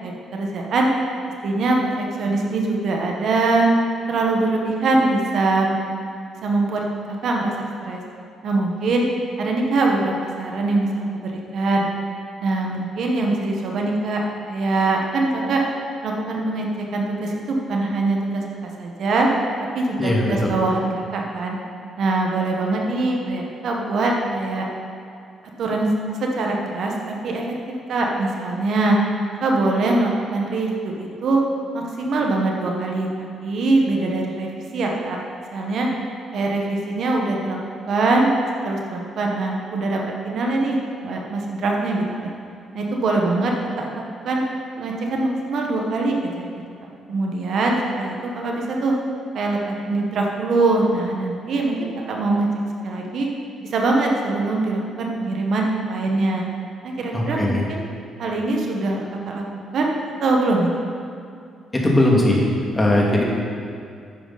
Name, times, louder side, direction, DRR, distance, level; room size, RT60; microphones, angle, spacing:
voice 1, 0.0-0.9 1.4-3.7 4.1-5.7 6.4-6.8 7.2-7.5 7.8-8.0 8.4-9.0 9.4-11.9 12.4-15.6 16.0-19.3 19.7-21.6 22.0-24.7 25.6-25.9 26.2-26.9 27.2-27.4 27.9-29.0 29.4-31.4 31.7-35.2 35.5-35.9 36.3-37.6 37.9-38.3 38.6-42.3 42.7-43.9 44.2-44.4 44.8-46.5 47.1-49.0 49.3-51.8 52.1-52.5 52.8-53.3 53.7-56.5 56.8-57.8 58.2-59.4 59.7-59.9 60.2-60.7, right 2 dB, 65° right, 0 dB, 1.5 m, -23 dB
voice 2, 20.0-20.5 57.1-57.7 61.7-62.4 62.7-63.2, left 1 dB, 15° left, -3 dB, 2.4 m, -19 dB
10.5 x 9.2 x 4.3 m, 2.4 s
cardioid pair, 90°, 0 cm